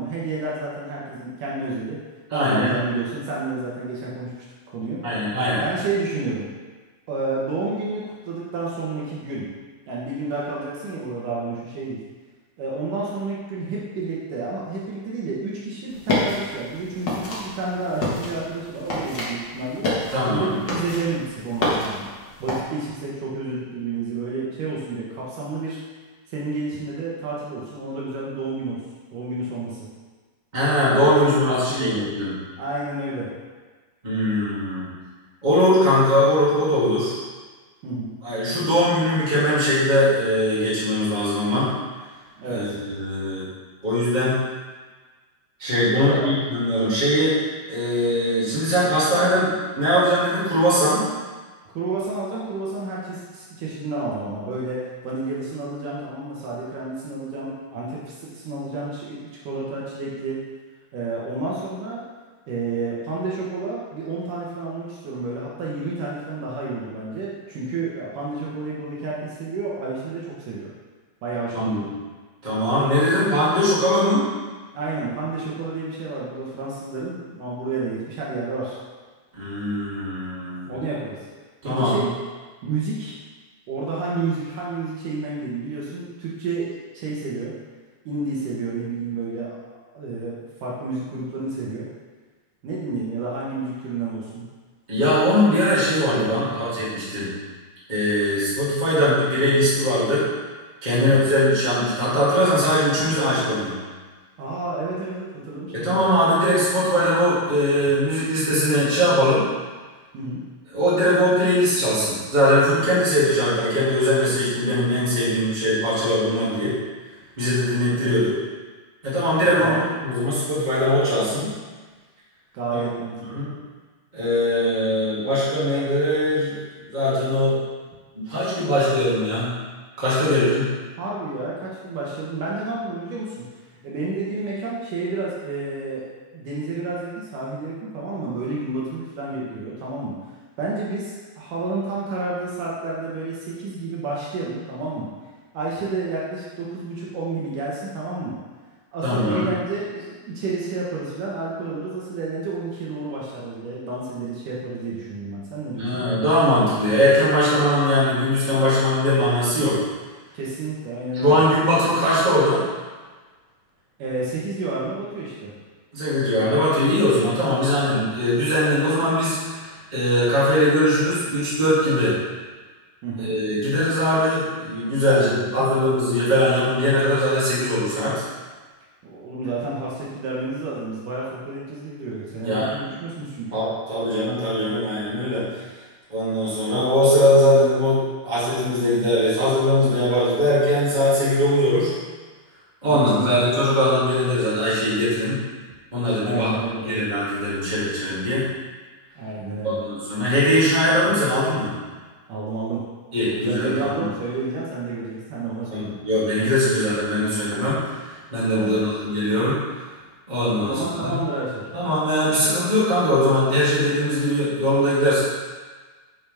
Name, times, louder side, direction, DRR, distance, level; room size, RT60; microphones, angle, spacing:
voice 1, 0.0-2.0 2.3-4.4 4.7-5.0 5.6-6.5 7.1-9.5 9.9-12.0 12.6-19.9 20.3-22.1 22.4-25.8 26.3-28.8 29.1-29.9 31.1-31.2 31.5-32.0 32.6-33.3 37.8-38.1 42.4-42.8 45.8-46.3 51.7-60.4 60.9-62.0 62.5-70.7 71.2-71.9 74.7-78.8 80.7-81.2 81.6-82.1 82.6-83.2 83.7-87.5 88.1-90.4 90.6-91.9 92.6-94.5 96.1-96.8 99.6-99.7 100.9-101.2 104.4-106.0 110.1-110.4 118.0-118.1 119.6-119.8 122.5-123.2 131.0-133.6 133.8-136.0 136.3-140.2 140.6-145.1 145.5-148.4 148.9-156.0 160.3-161.4 164.0-165.5 173.0-173.3 175.0-175.7 179.0-183.5 192.8-193.4 196.2-196.8 199.2-199.8 201.0-201.1 202.3-202.8 203.3-206.0 208.5-208.8 210.5-211.7, right 3 dB, 70° right, -5 dB, 2.7 m, -30 dB
voice 2, 2.3-2.7 5.0-5.6 20.1-20.5 30.5-32.3 34.0-34.9 35.4-37.2 38.2-41.7 42.5-43.4 43.8-44.4 45.6-47.3 47.7-51.0 71.5-71.8 72.4-74.2 79.3-80.7 81.6-82.0 94.9-97.3 97.9-100.2 100.8-103.8 105.7-109.4 110.7-116.7 117.4-118.4 119.0-121.5 123.3-123.5 124.1-126.6 126.9-127.6 128.1-129.5 130.0-130.7 149.0-149.5 155.8-159.8 161.2-162.6 165.9-172.2 173.2-178.2 182.4-182.7 183.5-185.5 186.1-191.9 192.8-195.4 195.9-198.5 199.6-201.7 203.1-204.0 205.7-209.6 210.3-211.2 211.7-215.2, left 1 dB, 15° right, -10 dB, 2.3 m, -20 dB
sound 1, 15.9-22.6, left 1 dB, 50° left, 1.3 m, -28 dB
9.6 x 5.8 x 3.5 m, 1.4 s
omnidirectional pair, 4.0 m